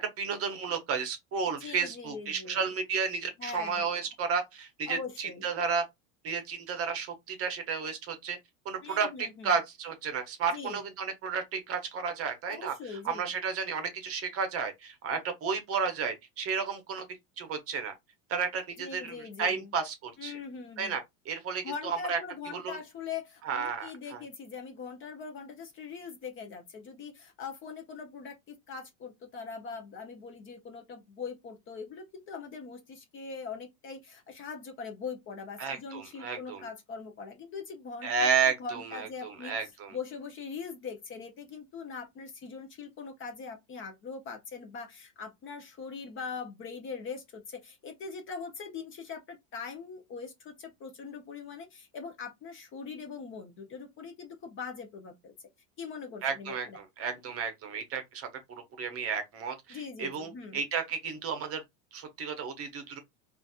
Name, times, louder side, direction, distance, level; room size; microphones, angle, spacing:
voice 1, 0.0-5.8 6.2-8.4 8.7-12.7 13.0-17.0 17.4-17.9 18.3-19.1 19.4-20.3 20.8-22.2 22.5-22.8 23.5-24.2 35.6-36.6 38.0-39.9 56.2-56.7 57.0-61.6 61.9-63.0, right 6 dB, 30° right, 0.8 m, -32 dB
voice 2, 1.6-2.7 3.4-3.9 4.9-5.5 8.8-9.5 10.5-10.8 12.5-13.3 18.8-19.7 20.2-21.0 21.6-55.3 55.8-56.8 59.7-60.6, left 5 dB, 30° left, 0.6 m, -42 dB
4.0 x 2.5 x 2.3 m
supercardioid pair, 150°, 44 cm